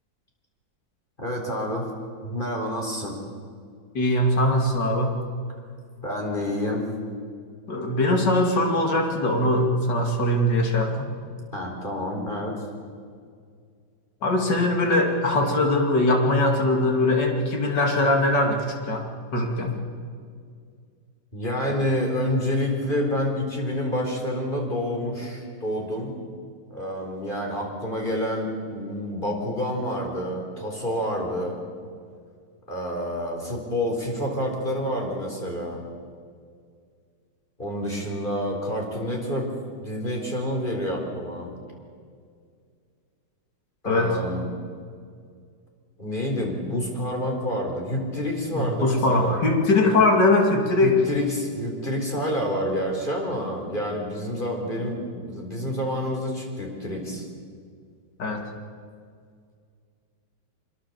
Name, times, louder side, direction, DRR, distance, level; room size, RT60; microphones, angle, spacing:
voice 1, 1.2-1.9 2.2-3.1 6.0-6.8 11.5-12.5 21.3-26.1 26.7-31.6 32.7-35.8 37.6-39.5 39.8-41.5 43.8-44.5 46.0-49.4 50.8-57.3, equal, 25° left, 0 dB, 4.3 m, -28 dB
voice 2, 3.9-5.1 7.7-11.1 14.2-19.7 43.9-44.1 48.5-51.0 58.2-58.4, left 1 dB, 65° left, 2 dB, 3.3 m, -21 dB
25.0 x 22.0 x 7.3 m, 2.2 s
omnidirectional pair, 2.0 m